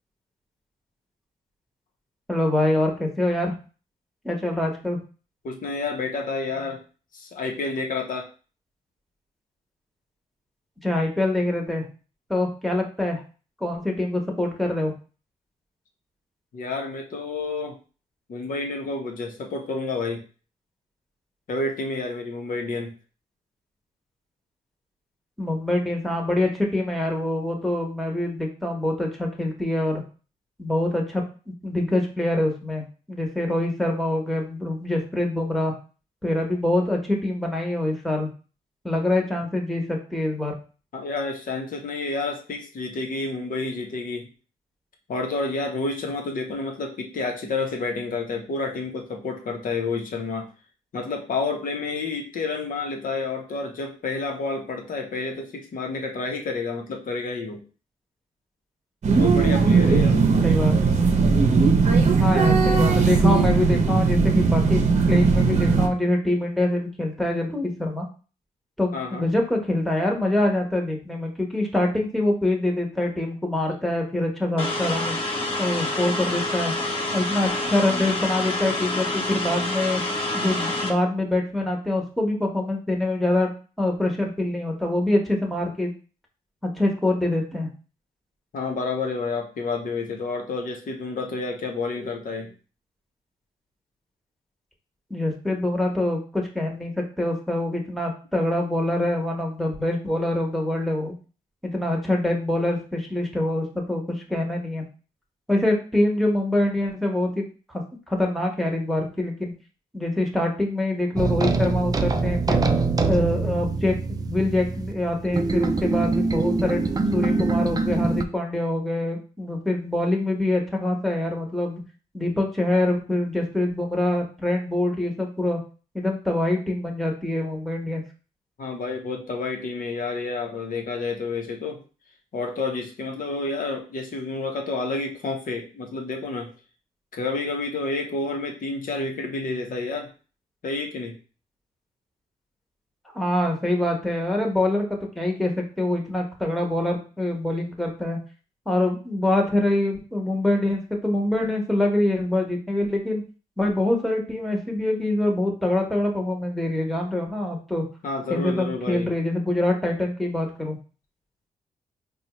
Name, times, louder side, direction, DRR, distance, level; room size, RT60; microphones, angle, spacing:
voice 1, 2.3-3.5 4.2-5.0 10.8-11.8 12.3-13.2 13.6-14.9 25.4-30.0 30.6-35.7 36.2-38.3 38.8-40.5 60.0-60.7 62.2-68.1 68.8-75.2 75.6-76.7 77.1-80.0 80.3-83.5 83.8-85.9 86.6-87.7 95.1-101.1 101.6-104.8 105.5-107.4 108.1-109.5 109.9-112.6 113.1-116.8 117.1-121.8 122.1-125.6 125.9-128.0 143.0-148.2 148.7-153.2 153.6-157.8 158.3-160.8, left 1 dB, ahead, -1 dB, 1.1 m, -25 dB
voice 2, 5.4-6.8 7.1-8.3 16.5-17.8 18.3-20.2 21.5-22.9 40.9-44.3 45.1-50.5 50.9-57.6 59.1-60.3 68.9-69.2 88.5-92.5 128.6-131.8 132.3-136.5 137.1-140.1 140.6-141.2 158.0-159.1, left 3 dB, 65° left, 2 dB, 0.9 m, -29 dB
sound 1, 59.0-65.9, right 4 dB, 50° right, 0.8 m, -18 dB
sound 2, 74.6-80.9, left 2 dB, 40° left, 1.0 m, -27 dB
sound 3, 111.2-118.2, right 3 dB, 25° right, 0.4 m, -24 dB
4.2 x 2.4 x 3.0 m, 0.36 s
cardioid pair, 70°, 15 cm